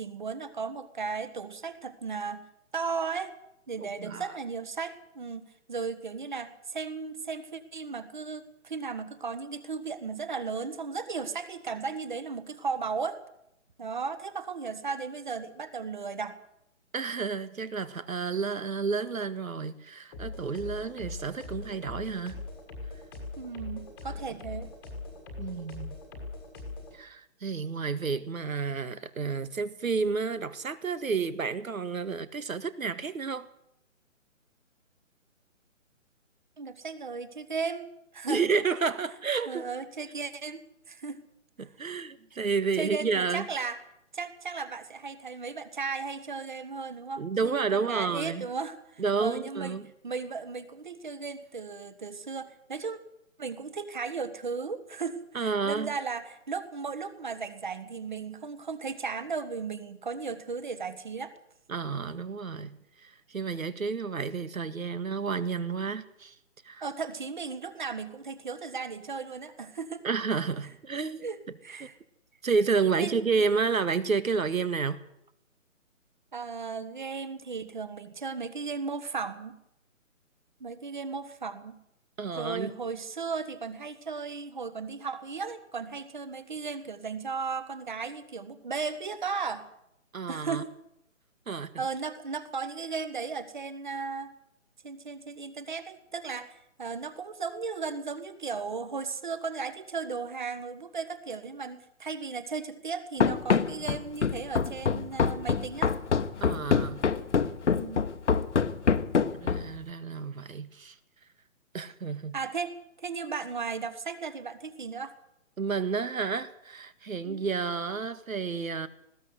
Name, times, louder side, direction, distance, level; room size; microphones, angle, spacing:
voice 1, 0.0-2.4 2.7-3.3 3.7-13.2 13.8-16.4 23.4-24.7 36.6-38.4 39.5-41.2 42.8-43.8 44.1-49.8 50.0-53.0 53.4-61.3 66.8-70.1 71.2-71.9 73.0-73.1 76.3-79.6 80.6-81.8 82.4-89.7 90.3-90.7 91.8-94.3 94.8-106.0 107.7-108.1 112.3-115.1 117.2-117.4, right 5 dB, 35° right, 1.6 m, -36 dB
voice 2, 3.8-4.3 16.9-22.4 25.4-26.0 26.9-33.5 38.3-39.7 41.6-43.5 47.2-48.5 49.0-49.9 55.3-55.9 61.7-66.4 66.6-66.9 70.0-71.2 71.8-71.9 72.4-75.0 82.2-82.7 90.1-90.6 91.5-91.8 106.4-107.0 109.3-111.0 111.7-112.4 115.6-118.9, right 5 dB, 85° right, 1.9 m, -30 dB
sound 1, 20.1-26.9, left 3 dB, 5° left, 1.7 m, -41 dB
Run, 103.2-109.8, left 6 dB, 60° left, 1.2 m, -25 dB
20.0 x 16.5 x 8.1 m
hypercardioid pair, 180°, 40 cm